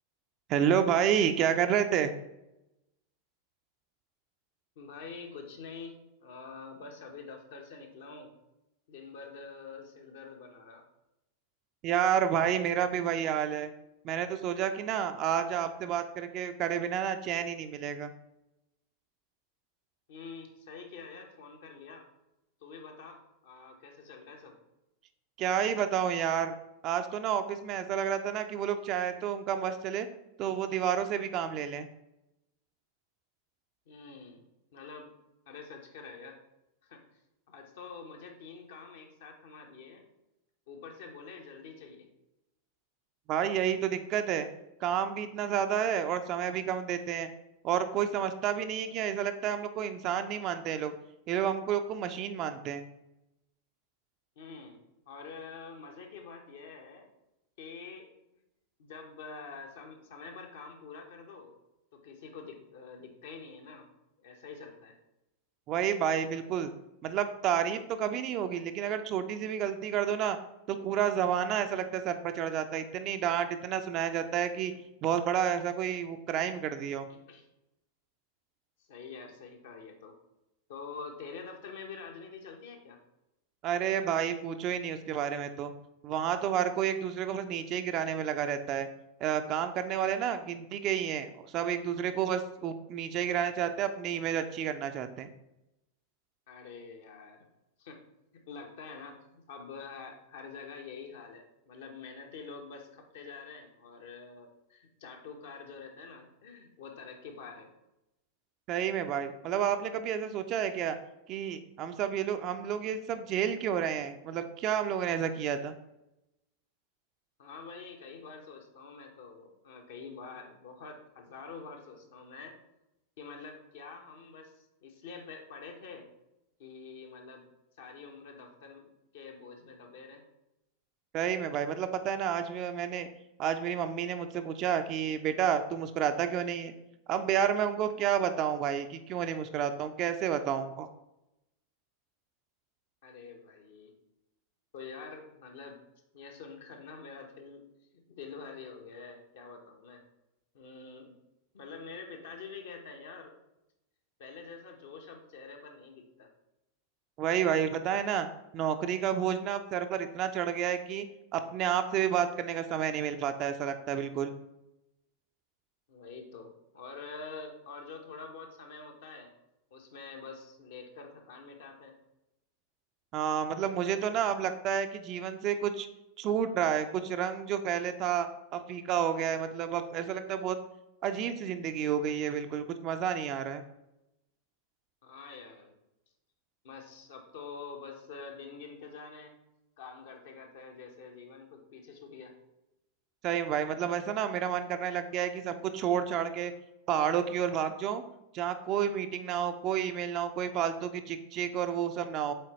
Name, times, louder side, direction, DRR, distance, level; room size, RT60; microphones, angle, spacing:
voice 1, 0.5-2.1 11.8-13.7 14.0-18.1 25.4-26.6 26.8-30.1 30.4-31.9 43.3-44.5 44.8-47.3 47.6-50.9 51.3-52.9 65.7-66.7 67.0-70.4 70.7-74.7 75.0-77.1 83.6-85.7 86.0-88.9 89.2-95.3 108.7-111.0 111.3-115.7 131.1-133.1 133.4-136.7 137.1-140.9 157.2-158.3 158.5-161.1 161.3-164.3 173.1-175.9 176.2-178.3 178.5-180.6 181.0-183.6 193.2-196.5 196.9-198.0 198.3-202.3, right 9 dB, 35° right, 8 dB, 0.4 m, -30 dB
voice 2, 4.8-8.3 8.9-10.8 20.1-22.0 22.6-24.6 33.9-34.4 34.7-35.1 35.5-36.4 36.8-37.0 37.5-40.0 40.7-42.1 54.4-54.8 55.1-57.1 57.6-58.1 58.8-61.5 61.9-63.9 64.2-65.0 77.1-77.4 78.8-80.2 80.7-83.0 96.5-97.5 97.8-98.0 98.3-107.7 117.4-122.5 123.2-126.1 126.6-127.4 127.8-130.2 143.0-143.9 144.7-145.8 146.1-147.6 147.9-150.0 150.5-151.2 151.5-153.3 154.2-156.3 165.9-169.3 169.7-171.9 185.0-185.7 186.6-189.3 189.8-192.3, left 5 dB, 55° left, 3 dB, 1.0 m, -46 dB
7.6 x 4.0 x 3.1 m, 0.90 s
figure-of-eight pair, 90°, 0 cm